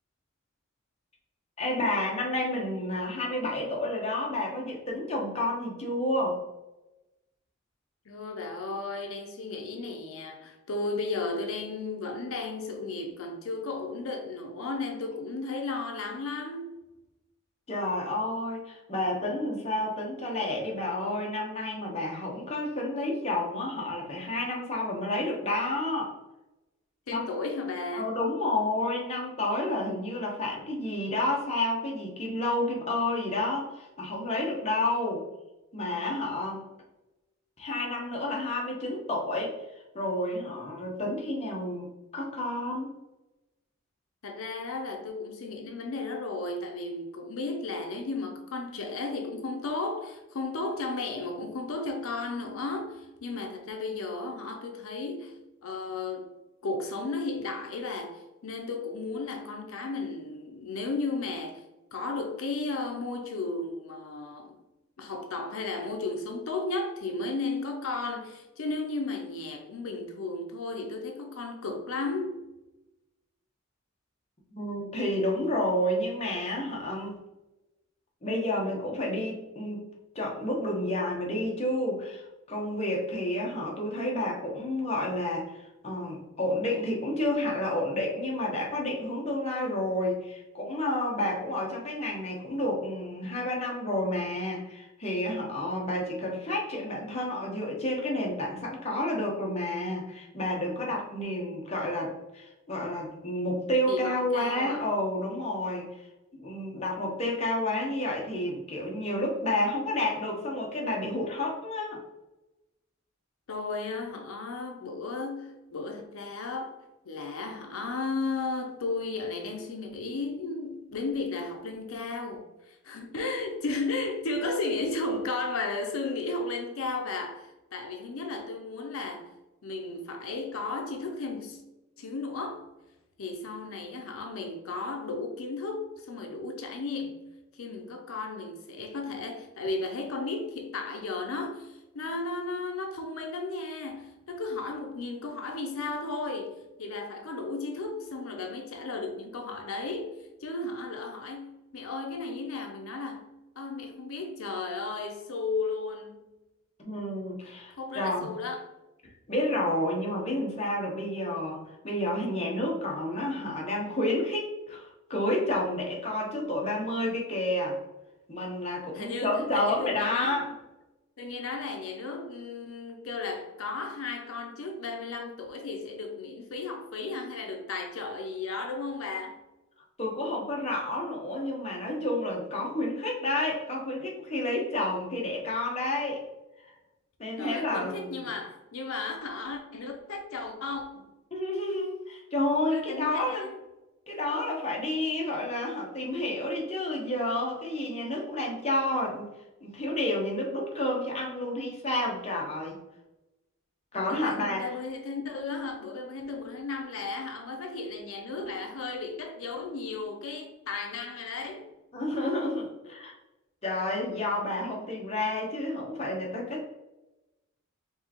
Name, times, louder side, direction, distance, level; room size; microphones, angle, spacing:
voice 1, 1.6-6.4 17.7-26.1 27.1-27.3 27.9-35.3 35.7-36.6 37.6-43.0 74.5-77.2 78.2-79.8 80.1-106.1 106.4-112.0 156.8-158.3 159.3-167.8 168.3-170.5 180.0-186.2 186.6-186.7 187.2-188.2 191.3-193.4 194.1-199.3 199.6-202.8 203.9-204.6 211.9-213.1 213.6-216.6, left 1 dB, 30° left, 0.9 m, -30 dB
voice 2, 8.1-16.7 27.1-28.1 44.2-56.3 56.6-61.6 61.9-64.6 65.0-72.5 103.9-104.9 113.5-116.8 117.1-129.3 129.6-131.6 132.0-132.7 133.2-137.2 137.5-156.3 157.8-158.7 168.9-170.4 171.2-179.4 187.4-191.1 192.7-193.5 203.9-211.7, left 3 dB, 80° left, 0.6 m, -34 dB
4.6 x 3.1 x 2.9 m
head